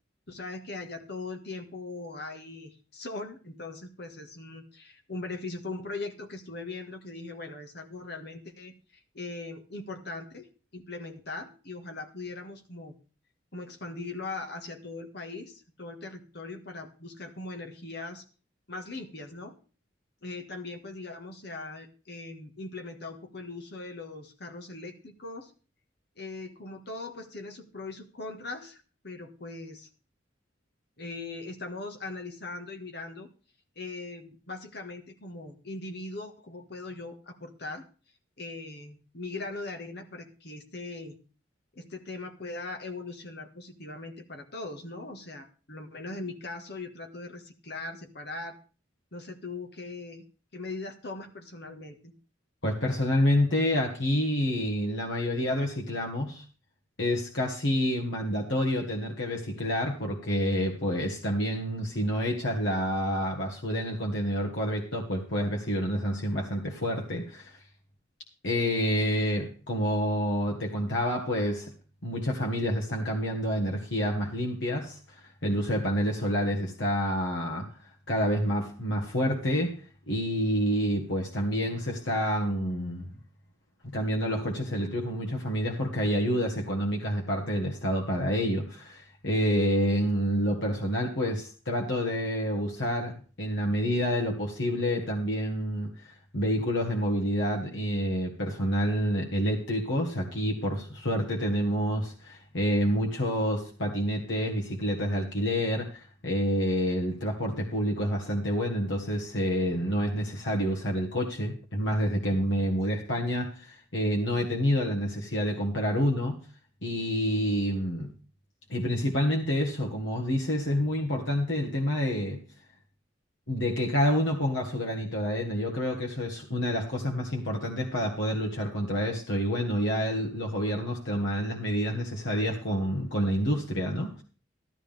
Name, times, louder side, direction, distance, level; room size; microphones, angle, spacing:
voice 1, 0.3-8.7 9.1-10.5 10.7-12.9 13.5-18.3 18.7-19.6 20.2-25.5 26.2-29.9 31.0-33.3 33.8-37.8 38.4-41.2 41.8-48.6 49.1-50.2 50.5-52.1, left 3 dB, 60° left, 1.7 m, -40 dB
voice 2, 52.6-56.4 57.0-67.6 68.4-71.7 72.0-77.7 78.1-79.8 80.1-83.1 83.8-116.4 116.8-118.1 118.7-122.4 123.5-134.2, equal, 90° left, 1.7 m, -28 dB
13.0 x 13.0 x 3.6 m
head